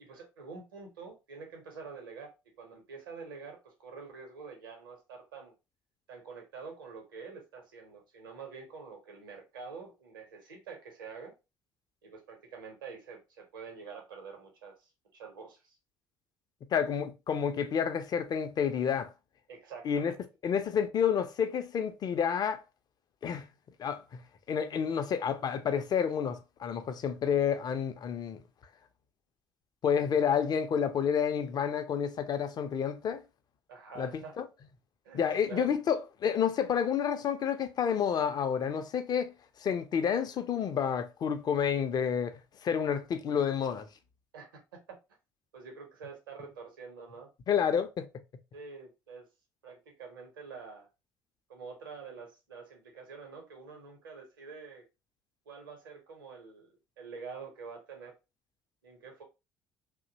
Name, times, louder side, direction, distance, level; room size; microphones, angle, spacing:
voice 1, 0.0-2.3 2.6-5.6 6.1-11.3 12.0-15.8 19.5-20.2 33.7-34.4 35.0-35.7 44.3-44.6 44.9-45.0 45.5-47.3 48.5-49.3 49.6-50.9 51.5-54.9 55.5-58.1 58.8-59.2, right 5 dB, 75° right, 0.7 m, -47 dB
voice 2, 16.7-19.1 19.8-20.1 20.4-22.6 23.2-23.5 23.8-24.2 24.5-28.4 29.8-33.2 34.0-34.4 35.1-39.3 39.6-42.3 42.6-43.9 47.5-48.1, left 7 dB, 40° left, 0.4 m, -29 dB
2.6 x 2.1 x 2.5 m
figure-of-eight pair, 50°, 11 cm